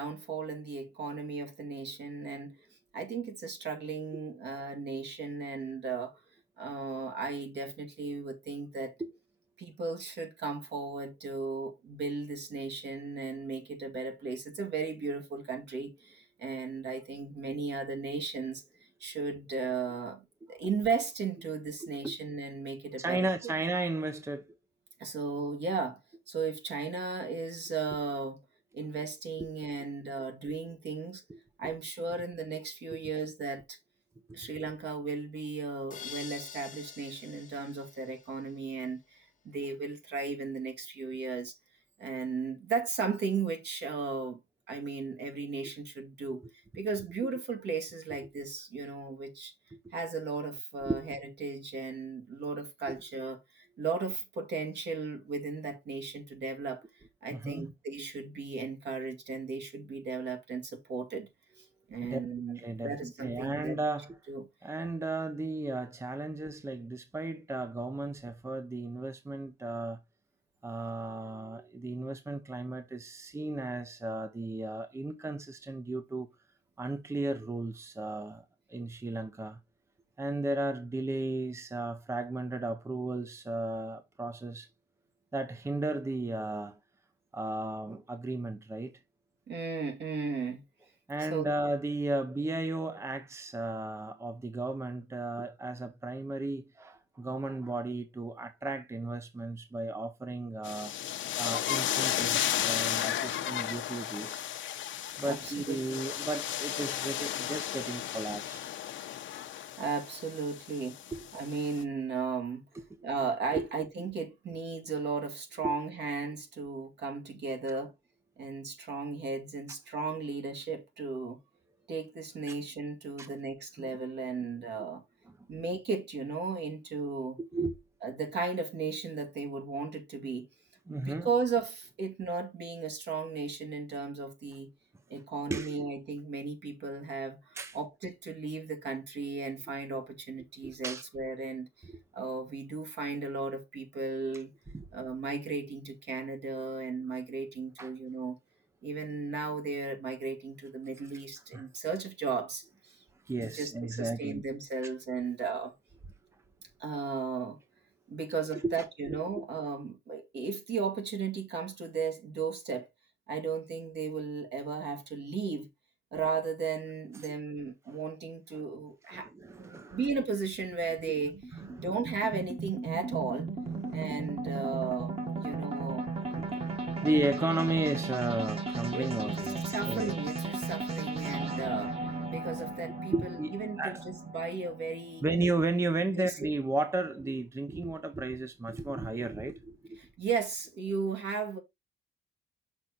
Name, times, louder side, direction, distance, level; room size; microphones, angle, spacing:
voice 1, 0.0-2.6 2.9-6.1 6.6-8.9 9.6-18.6 19.0-23.3 25.0-26.0 26.3-28.4 28.7-31.2 31.6-33.8 34.3-41.6 42.0-44.4 44.7-46.4 46.7-49.5 49.9-56.8 57.2-61.3 61.6-63.7 64.3-64.5 89.5-90.6 91.3-91.5 105.2-106.1 106.8-106.9 109.8-111.0 111.3-112.7 113.0-117.9 118.4-121.4 121.9-125.0 125.5-127.4 128.0-130.5 130.9-134.7 135.1-144.5 144.9-148.4 148.8-153.0 153.4-155.7 156.8-157.6 158.1-162.9 163.3-165.7 166.1-169.3 169.6-171.4 171.8-173.5 173.9-176.1 176.8-177.1 178.9-179.3 179.6-183.2 183.5-185.2 186.2-186.5 190.0-191.6, right 4 dB, 60° right, 2.1 m, -35 dB
voice 2, 21.8-22.1 23.0-24.4 31.3-31.7 32.9-33.0 34.3-34.4 50.9-51.0 57.3-57.7 62.0-62.2 62.6-64.2 64.6-70.0 70.6-76.3 76.8-78.4 78.7-79.6 80.2-84.7 85.3-86.8 87.3-88.9 91.1-100.9 101.4-104.4 105.2-108.7 111.1-111.3 113.5-113.7 115.6-115.7 117.7-117.8 123.2-123.3 123.8-123.9 127.4-127.8 130.9-131.3 135.5-135.8 137.5-137.8 140.6-141.0 141.9-142.0 144.7-144.8 147.8-147.9 151.5-151.6 153.3-154.4 158.6-158.7 159.1-159.2 167.2-167.3 167.9-168.0 168.5-168.6 169.1-170.0 171.6-171.9 173.8-174.1 175.3-175.6 176.2-180.1 183.1-184.1 185.2-190.0, right 2 dB, 15° right, 0.7 m, -34 dB
sound 1, 35.9-38.7, left 8 dB, 40° left, 0.9 m, -46 dB
sound 2, 100.6-111.8, left 11 dB, 80° left, 0.9 m, -34 dB
sound 3, 169.9-186.3, right 3 dB, 30° right, 1.5 m, -36 dB
6.1 x 4.9 x 4.0 m
cardioid pair, 140°, 20 cm